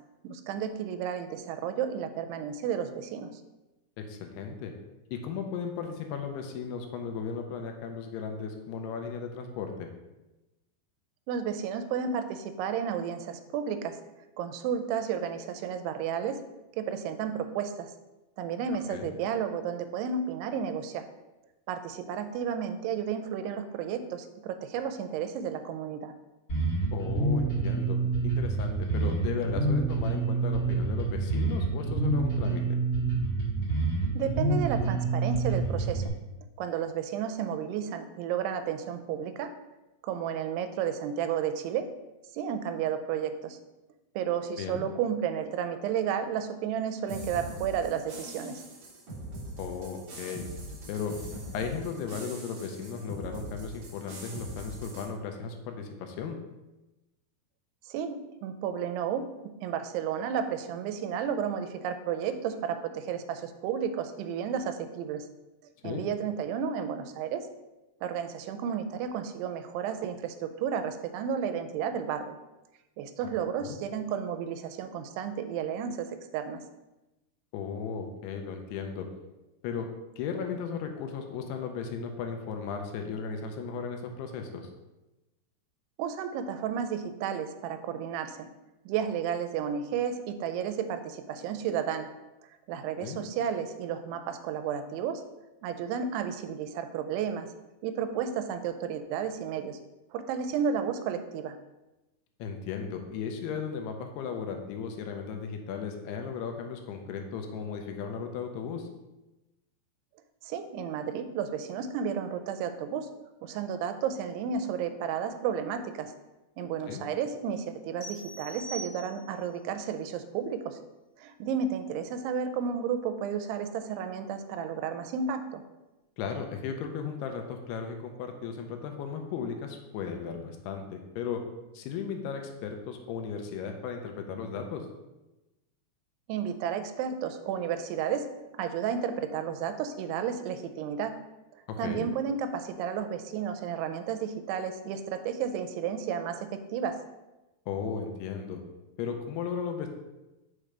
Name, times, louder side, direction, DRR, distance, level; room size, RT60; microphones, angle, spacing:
voice 1, 0.2-3.3 11.3-14.0 14.4-16.4 16.8-17.9 18.4-21.0 21.7-26.1 34.1-36.1 36.6-39.5 40.0-41.9 42.3-43.6 44.2-48.6 57.9-59.2 59.6-65.3 65.8-67.4 68.0-72.3 73.0-76.1 76.3-76.6 86.0-88.5 88.9-92.1 92.7-95.2 95.6-97.5 97.8-99.8 100.1-101.5 110.4-113.1 113.4-116.1 116.6-120.8 121.2-125.6 136.3-138.3 138.5-141.1 141.8-147.0, right 7 dB, 85° right, 8 dB, 2.6 m, -32 dB
voice 2, 4.0-4.7 5.1-9.9 18.9-19.1 26.9-32.8 44.6-44.9 49.6-50.5 50.9-51.1 51.5-56.4 65.8-66.0 73.6-73.8 77.5-79.1 79.6-79.9 80.2-84.7 93.0-93.2 102.4-108.9 116.9-117.0 126.2-131.4 131.7-134.9 141.7-142.1 147.7-148.6 149.0-149.9, left 6 dB, 85° left, 4 dB, 2.7 m, -36 dB
Bass guitar, 26.5-36.1, right 3 dB, 40° left, 2.1 m, -27 dB
sound 1, 47.1-55.1, right 1 dB, 55° right, 1.7 m, -42 dB
sound 2, 118.0-119.5, right 2 dB, 65° left, 2.5 m, -43 dB
6.5 x 3.3 x 4.9 m, 1.0 s
omnidirectional pair, 4.7 m